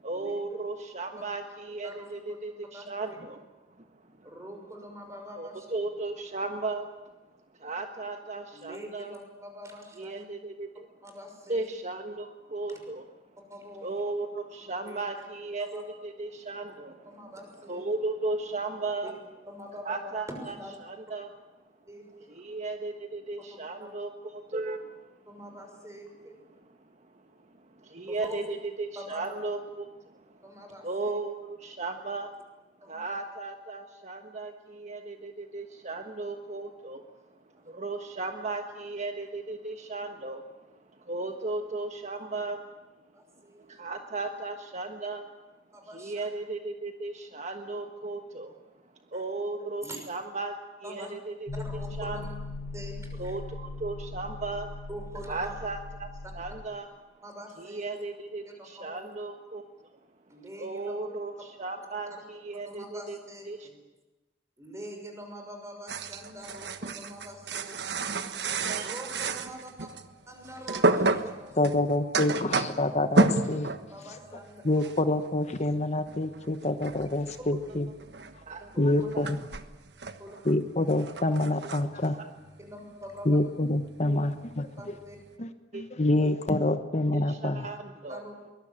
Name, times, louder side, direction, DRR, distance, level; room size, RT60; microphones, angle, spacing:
voice 1, 0.0-3.4 3.7-4.3 5.4-6.9 7.6-9.2 10.0-10.9 11.5-13.2 13.8-17.2 17.7-19.2 19.8-21.3 22.3-25.1 26.5-30.5 30.8-32.3 32.8-37.2 37.5-42.7 43.6-45.3 45.9-48.6 49.1-51.5 52.0-52.2 53.2-54.9 55.3-56.1 56.3-56.9 57.6-59.6 60.6-63.2 63.5-63.7 68.6-68.9 71.6-71.7 78.4-78.7 79.1-79.3 85.7-85.8 87.1-88.2, right 3 dB, 40° right, 5 dB, 1.3 m, -36 dB
voice 2, 1.8-2.4 2.7-3.2 4.2-5.7 8.5-10.2 11.0-11.7 12.7-12.8 13.5-13.9 14.9-15.0 15.6-15.8 17.0-17.9 19.5-20.8 21.9-22.3 23.8-23.9 25.3-26.4 28.1-28.4 28.9-29.4 30.4-31.1 32.8-33.2 43.1-43.6 45.7-46.3 49.8-50.0 50.8-51.1 51.6-52.2 52.7-53.3 54.9-55.5 57.2-57.9 58.8-59.1 60.3-60.9 62.1-62.2 62.6-63.7 64.6-68.0 68.7-69.9 70.3-71.8 73.9-74.9 77.7-77.8 78.7-79.1 80.2-80.4 82.6-83.3 84.8-85.2 88.1-88.3, equal, 15° right, 3 dB, 6.1 m, -44 dB
sound 1, 51.5-56.6, left 3 dB, 75° left, 1.7 m, -39 dB
sound 2, 65.9-70.1 70.4-74.0 74.2-74.5 74.8-75.2 75.4-83.4 83.7-84.1 84.3-85.3, right 2 dB, 65° right, 1.3 m, -31 dB
voice 3, 71.6-73.7 74.6-77.9 78.8-79.4 80.4-82.2 83.2-84.7 85.4-87.7, left 2 dB, 40° left, 9 dB, 1.0 m, -27 dB
23.0 x 21.0 x 8.9 m, 1.1 s
head